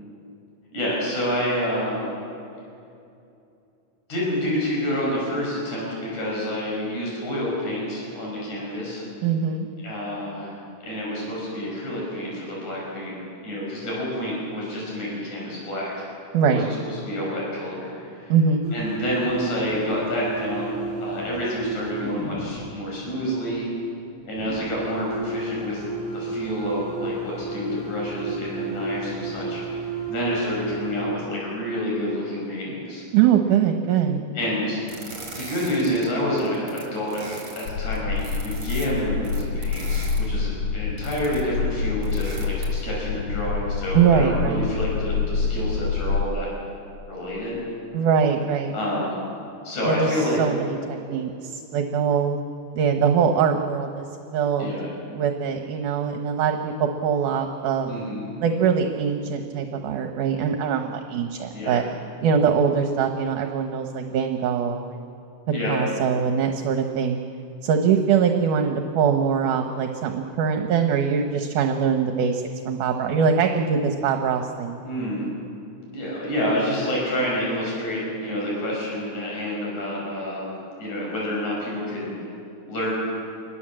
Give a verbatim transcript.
Yeah, so I um didn't do too good on the first attempt because I used oil paint on the canvas. Mhm. Uh and it was supposed to be acrylic paint for the black paint, you know, because the whole point was just to make the canvas black. It Right. wasn't supposed to be a wet color. Mhm. And then once I got that down, uh, everything started going much more smoothly. And as I got more proficient with the feel of like what to do with the brushes and the knives and such, then I started coming out with like really good looking paintings. Oh, good, good. And the good news is I was an adult at, at the time I began learning to paint, which is a, an entirely different field to like sketching and drawing. So I Right, don't really right. feel like the, the skill sets are all that related. Right, right. Uh, so Yeah, I there's feel like, so many techniques. Like the whole yeah, the whole art world is filled yeah. with it, you know, and a lot of people pull off of Hmm. like really ancient type of art, right? And I don't know about ancient, but Yeah. you know, the older stuff, you know, everyone knows like Van Gogh and Yeah. Picasso and that sort of thing. So do you feel like you wanted to pull more off like something current then, or you're just trying to learn the basics from Bob Ross? You're like, I can do this Bob Ross thing. Mm. Yeah. Yeah. I was just like trying to illustrate, you know, the question at hand about, um, you know, whether or not people can learn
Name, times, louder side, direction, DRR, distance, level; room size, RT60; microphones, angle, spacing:
voice 1, 0.7-2.1 4.1-9.0 9.8-10.6 10.8-16.0 16.5-18.3 18.7-23.7 24.3-25.8 26.1-33.0 34.3-34.8 35.3-37.3 37.6-46.5 47.1-47.6 48.7-49.2 49.6-50.4 54.6-54.9 57.8-58.2 61.5-61.8 65.5-65.8 74.8-75.3 75.9-82.2 82.7-82.9, equal, 60° left, -4 dB, 8.0 m, -28 dB
voice 2, 9.2-9.7 16.3-16.7 18.3-18.7 33.1-34.2 43.9-44.7 47.9-48.7 49.8-52.4 52.8-54.1 54.3-54.7 55.1-57.9 58.4-61.8 62.2-65.0 65.7-67.2 67.6-74.8, right 7 dB, 70° right, 4 dB, 2.5 m, -22 dB
sound 1, 18.6-22.5 24.4-31.0, right 3 dB, 45° left, 8.9 m, -32 dB
hamp rope creaks, 34.9-36.1 36.4-40.2 41.0-41.5 42.0-42.8, right 3 dB, 40° right, 5.1 m, -40 dB
sound 2, 37.7-46.3, left 5 dB, 80° left, 2.3 m, -27 dB
27.5 x 21.5 x 7.6 m, 2.7 s
omnidirectional pair, 3.8 m